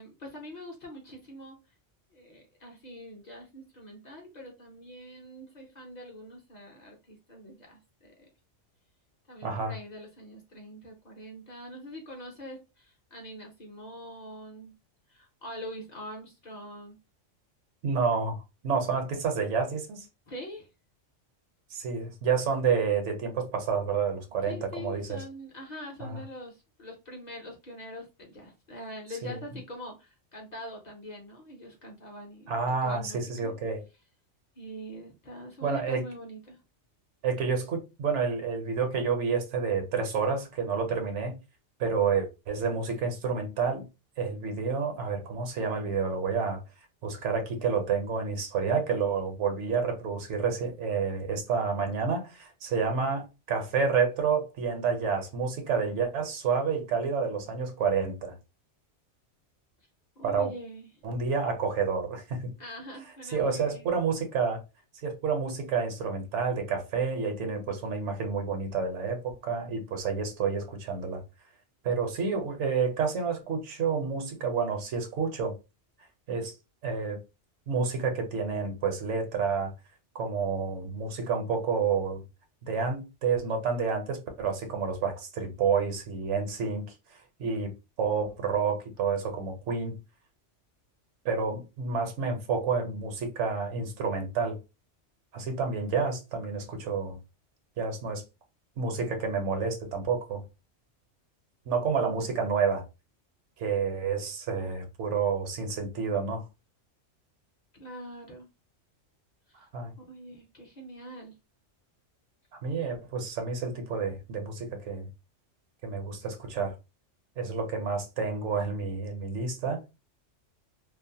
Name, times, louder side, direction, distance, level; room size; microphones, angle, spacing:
voice 1, 0.0-1.6 2.1-8.3 9.3-14.7 15.1-17.0 20.3-20.7 24.4-33.6 34.6-36.6 60.2-61.0 62.6-64.0 107.7-108.5 109.5-109.7 110.0-111.4, equal, 45° left, 0.6 m, -44 dB
voice 2, 9.4-9.7 17.8-20.0 21.7-25.2 26.0-26.2 29.2-29.4 32.5-33.8 35.6-36.0 37.2-41.3 41.8-43.9 44.2-46.6 47.0-58.3 60.2-60.5 61.0-62.5 63.3-64.6 65.0-71.2 71.8-75.6 76.3-76.5 76.8-77.2 77.7-79.7 80.1-82.2 82.6-86.9 87.4-87.7 88.0-90.0 91.2-94.6 95.3-97.2 97.8-98.2 98.8-100.4 101.7-102.8 103.6-106.5 109.7-109.9 112.6-115.1 115.8-116.7 117.4-119.8, right 5 dB, 75° right, 1.0 m, -29 dB
2.5 x 2.0 x 2.7 m
omnidirectional pair, 1.2 m